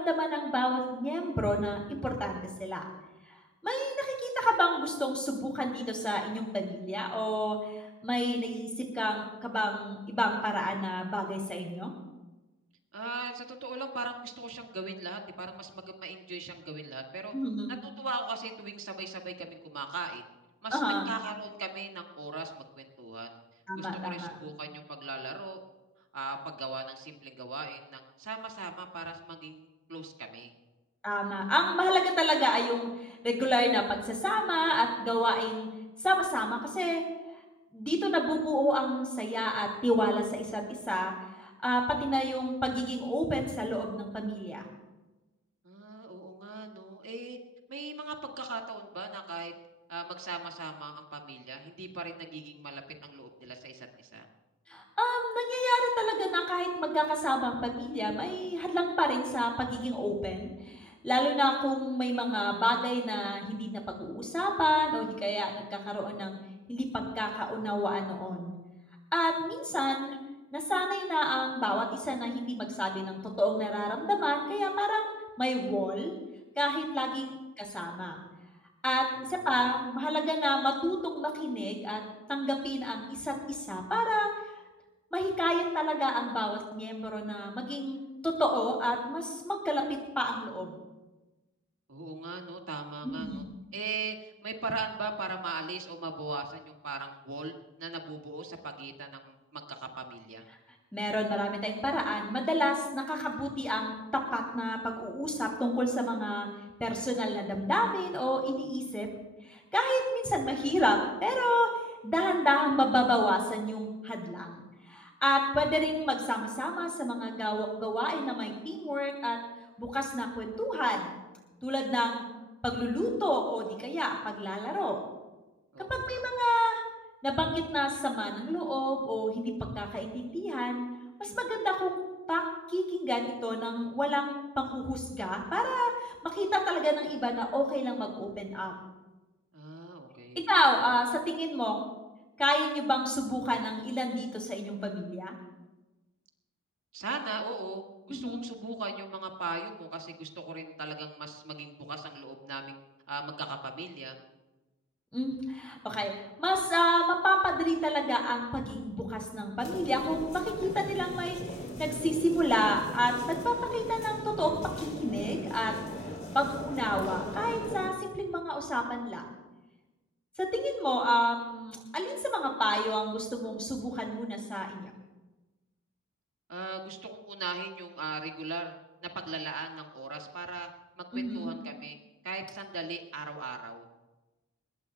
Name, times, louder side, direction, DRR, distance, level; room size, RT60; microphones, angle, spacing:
voice 1, 0.0-2.8 3.6-8.7 8.9-11.9 17.3-17.7 20.7-21.1 23.7-24.4 31.0-35.7 36.0-37.0 37.7-40.6 40.9-44.6 54.7-66.4 66.7-68.5 69.1-70.2 70.5-75.1 75.4-76.1 76.6-77.2 77.6-78.2 78.8-79.0 79.3-82.0 82.3-84.3 85.1-88.0 88.2-90.7 93.0-93.4 100.9-103.9 104.3-106.5 106.8-109.1 109.5-119.4 119.8-121.1 121.6-122.2 122.6-125.0 125.9-126.8 127.2-130.9 131.2-132.0 132.3-132.4 132.7-138.7 140.5-141.7 142.4-145.3 148.1-148.4 155.1-156.1 156.4-161.4 161.8-165.7 166.3-169.3 170.5-174.9 181.1-181.6, equal, 5° left, 1 dB, 2.8 m, -30 dB
voice 2, 12.9-17.4 18.0-20.3 20.6-23.4 23.8-25.6 26.1-30.5 45.6-47.4 47.7-49.5 49.9-54.3 79.3-79.5 91.9-93.4 93.7-97.5 97.8-100.4 125.7-126.2 139.5-140.4 146.9-152.8 153.1-154.2 176.5-178.7 179.2-180.7 181.0-182.0 182.2-183.9, right 3 dB, 90° right, 2 dB, 1.9 m, -39 dB
sound 1, 159.6-167.9, equal, 35° left, 3.2 m, -39 dB
23.5 x 20.0 x 2.3 m, 1.1 s
head